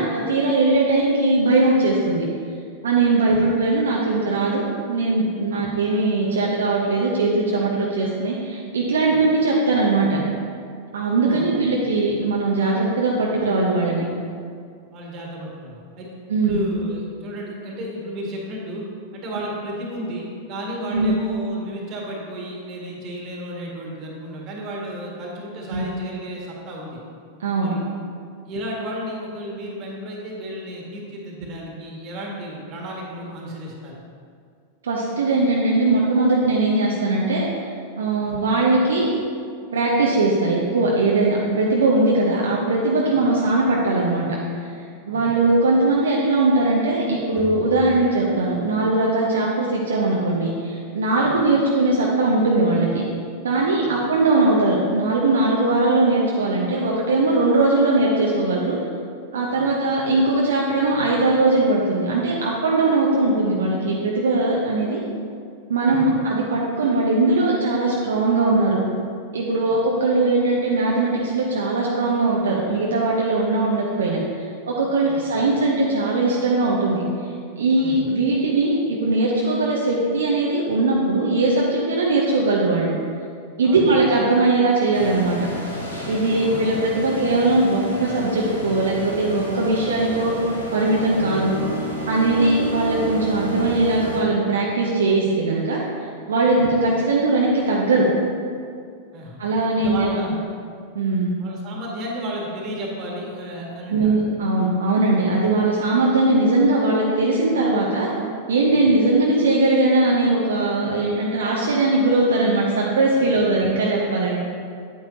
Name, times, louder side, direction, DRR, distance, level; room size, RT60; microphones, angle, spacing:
voice 1, 0.0-2.3 2.8-10.2 10.9-14.1 16.3-16.6 20.9-21.1 25.7-25.8 27.4-27.7 34.8-37.7 38.0-39.1 39.7-44.3 44.6-44.7 45.1-53.0 53.4-58.8 59.3-65.0 65.7-68.8 69.3-77.0 77.6-82.9 83.6-85.4 86.1-90.3 90.7-91.5 92.1-98.1 99.4-100.1 100.9-101.3 103.9-108.1 108.5-114.4, right 2 dB, 65° right, -3 dB, 0.9 m, -20 dB
voice 2, 11.2-11.6 14.9-18.8 19.1-27.0 27.6-27.8 28.4-34.0 38.2-38.3 43.1-43.2 45.1-45.3 51.2-51.4 53.8-54.0 59.5-59.7 65.8-66.1 69.6-69.7 74.9-75.4 77.7-78.1 83.6-84.0 86.4-86.7 92.4-92.5 96.6-96.7 99.1-99.4 99.7-100.5 101.4-104.2 108.7-108.8 113.2-113.3, right 1 dB, 40° right, -2 dB, 1.9 m, -33 dB
sound 1, 47.4-49.5, left 3 dB, 35° left, 1.7 m, -41 dB
sound 2, 84.9-94.2, equal, 90° right, 1.9 m, -31 dB
9.1 x 8.3 x 2.8 m, 2.3 s
figure-of-eight pair, 90°, 0 cm